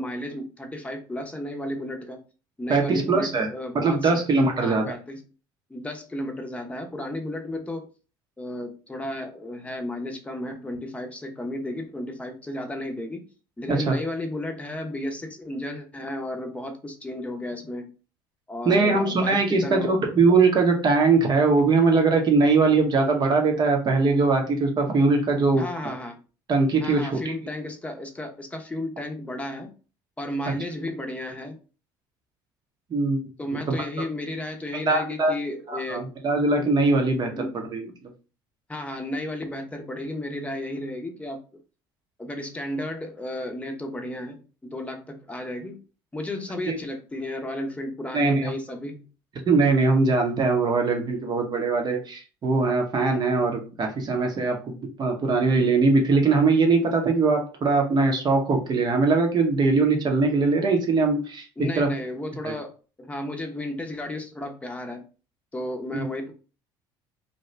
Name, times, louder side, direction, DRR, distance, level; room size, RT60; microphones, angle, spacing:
voice 1, 0.0-2.2 2.6-4.2 4.6-5.2 5.7-7.9 8.4-13.2 13.6-17.9 18.5-20.0 25.6-26.2 26.8-29.7 30.2-31.6 33.4-36.1 37.3-37.5 38.7-41.6 42.2-45.8 46.1-49.1 61.6-62.7 63.0-65.0 65.5-66.3, left 1 dB, 10° left, 4 dB, 0.8 m, -33 dB
voice 2, 2.7-3.5 3.7-4.9 13.7-14.0 18.6-25.9 26.5-27.3 30.4-30.5 32.9-33.3 33.7-33.8 34.9-35.3 35.7-37.4 37.7-37.9 46.7-46.8 48.1-48.5 49.4-54.6 55.0-61.9 62.4-62.5 65.9-66.1, right 3 dB, 40° right, 3 dB, 0.9 m, -21 dB
2.8 x 2.2 x 3.2 m, 0.35 s
hypercardioid pair, 70°, 11 cm